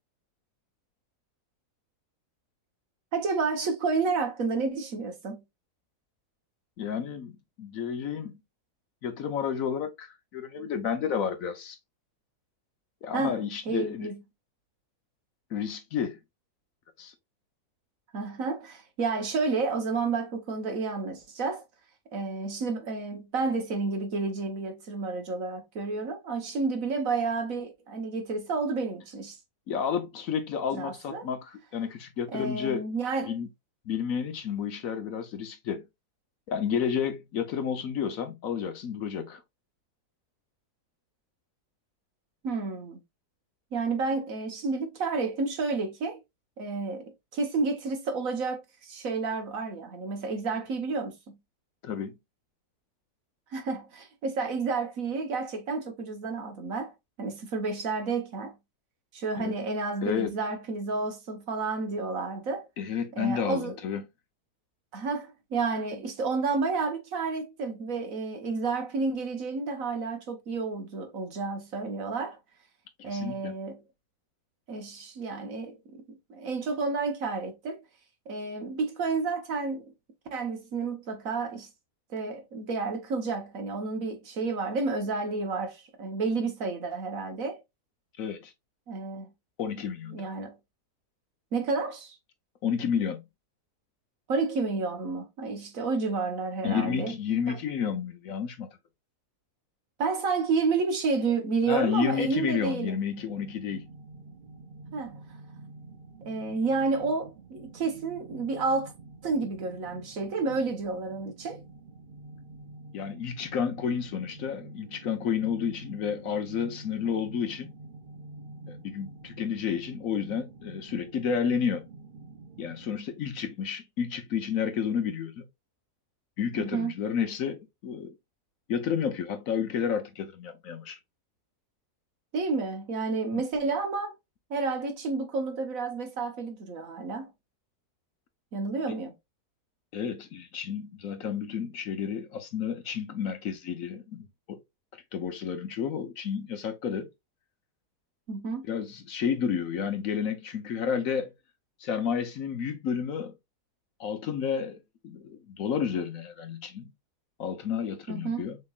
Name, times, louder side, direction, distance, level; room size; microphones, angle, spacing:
voice 1, 3.1-5.4 13.1-14.2 18.1-21.6 22.1-29.4 30.7-31.3 32.3-33.3 42.4-43.0 43.7-46.2 46.6-51.4 53.5-58.6 59.1-62.7 63.1-63.8 64.9-72.4 73.0-73.8 74.7-77.8 78.3-79.9 80.3-81.7 82.1-87.6 88.9-89.3 90.1-90.5 91.5-92.2 94.3-97.1 97.5-97.6 100.0-103.0 104.9-105.2 106.2-108.9 109.2-111.6 126.6-126.9 132.3-134.1 134.5-137.3 138.5-139.1 148.3-148.7 158.1-158.4, right 4 dB, 60° right, 1.4 m, -30 dB
voice 2, 6.8-8.4 9.0-11.8 13.0-14.1 15.5-16.2 17.0-17.1 29.7-32.9 33.3-33.5 33.9-35.8 36.5-39.4 51.8-52.2 59.4-59.6 60.0-60.3 62.8-64.1 73.0-73.5 88.2-88.5 89.6-90.3 92.6-93.3 96.6-98.7 101.7-103.9 112.9-117.7 118.7-121.9 122.6-125.4 126.4-128.1 128.7-131.0 133.3-133.4 139.9-144.6 145.1-147.1 148.6-151.3 151.8-153.3 154.0-154.8 155.0-156.9 157.4-158.6, left 7 dB, 65° left, 1.1 m, -31 dB
sound 1, 103.1-123.0, right 2 dB, 75° right, 0.5 m, -47 dB
6.4 x 2.9 x 2.3 m
omnidirectional pair, 1.7 m